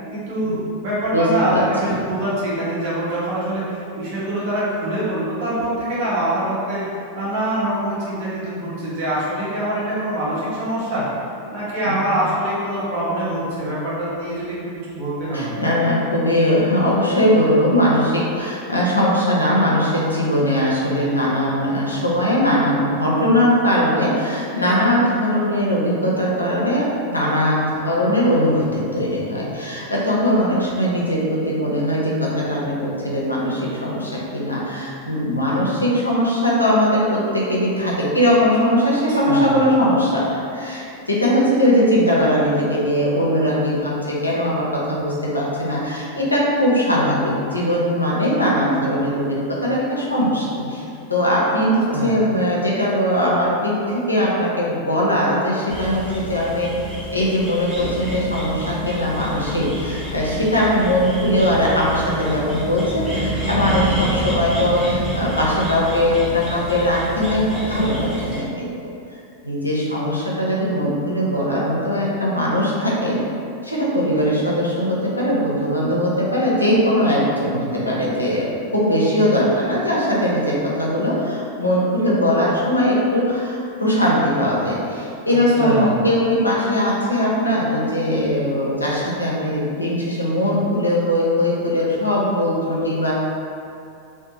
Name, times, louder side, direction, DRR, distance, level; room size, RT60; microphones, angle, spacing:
voice 1, 0.1-6.8 7.1-11.1 11.5-15.5 39.2-39.5 51.9-52.1 85.6-85.9, right 1 dB, 50° right, -8 dB, 0.8 m, -24 dB
voice 2, 1.1-1.9 11.9-12.0 15.3-50.8 51.1-56.7 57.1-68.9 69.4-73.2 73.6-78.5 78.7-93.1, equal, 85° left, -6 dB, 0.5 m, -20 dB
sound 1, 55.7-68.4, equal, 15° right, 0.8 m, -28 dB
2.5 x 2.1 x 2.9 m, 2.6 s
figure-of-eight pair, 90°, 0 cm